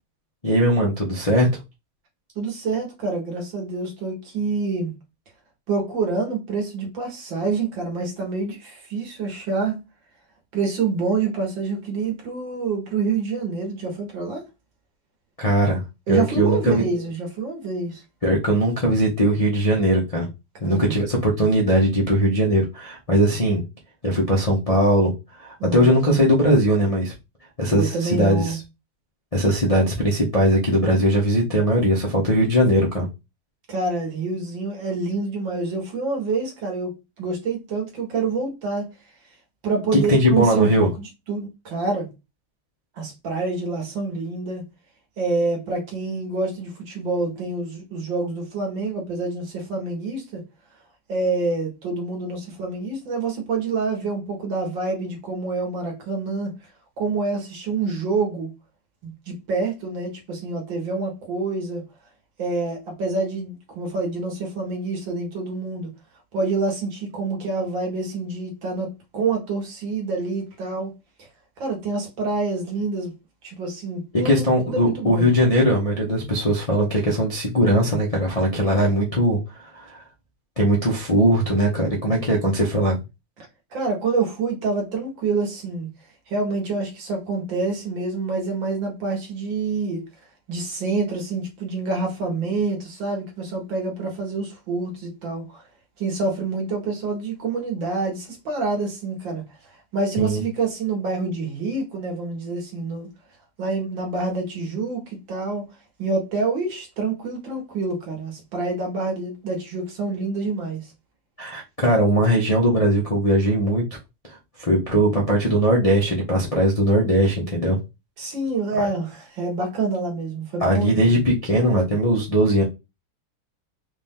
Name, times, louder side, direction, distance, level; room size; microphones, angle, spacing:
voice 1, 0.4-1.5 15.4-15.8 16.1-16.8 18.2-20.3 20.6-23.6 24.0-25.1 25.4-27.1 27.6-28.6 29.3-33.1 39.9-40.9 74.1-80.0 80.6-83.0 100.2-100.4 111.4-113.8 114.6-117.8 118.8-118.9 120.6-122.6, equal, 35° left, 0.5 m, -20 dB
voice 2, 2.4-4.9 5.7-9.8 10.5-14.4 16.1-18.0 20.6-21.0 25.6-25.9 27.7-28.6 33.7-38.9 39.6-42.1 43.0-44.7 45.2-50.4 51.1-56.7 57.0-58.5 59.0-61.8 62.4-65.9 66.3-70.9 71.2-71.3 71.6-73.1 73.4-75.3 83.4-83.5 83.7-85.9 86.3-90.0 90.5-95.7 96.0-103.1 103.6-105.7 106.0-110.9 118.2-121.1, right 3 dB, 60° right, 2.2 m, -27 dB
5.0 x 2.7 x 3.6 m
omnidirectional pair, 2.4 m